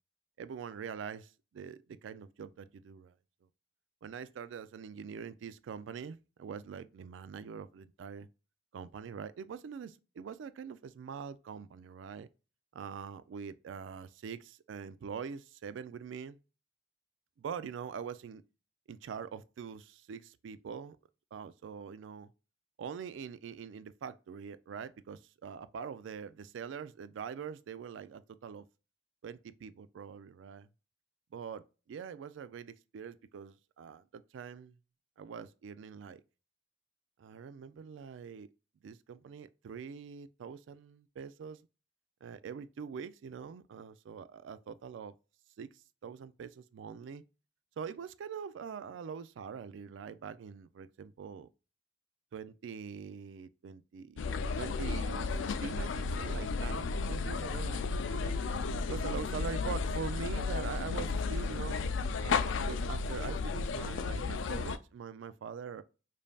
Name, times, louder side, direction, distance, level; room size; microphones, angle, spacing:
voice 1, 0.4-3.1 4.0-8.3 8.7-12.3 12.7-16.4 17.4-18.4 18.9-21.0 21.3-22.3 22.8-28.7 29.2-30.7 31.3-34.7 35.2-36.2 37.2-38.5 38.8-41.6 42.2-45.1 45.6-45.7 46.0-47.2 47.8-51.5 52.3-54.2 54.6-58.4 58.9-61.8 62.2-65.8, right 6 dB, 75° right, 0.3 m, -44 dB
sound 1, 54.2-64.8, left 4 dB, 85° left, 0.4 m, -33 dB
5.1 x 2.6 x 2.2 m
head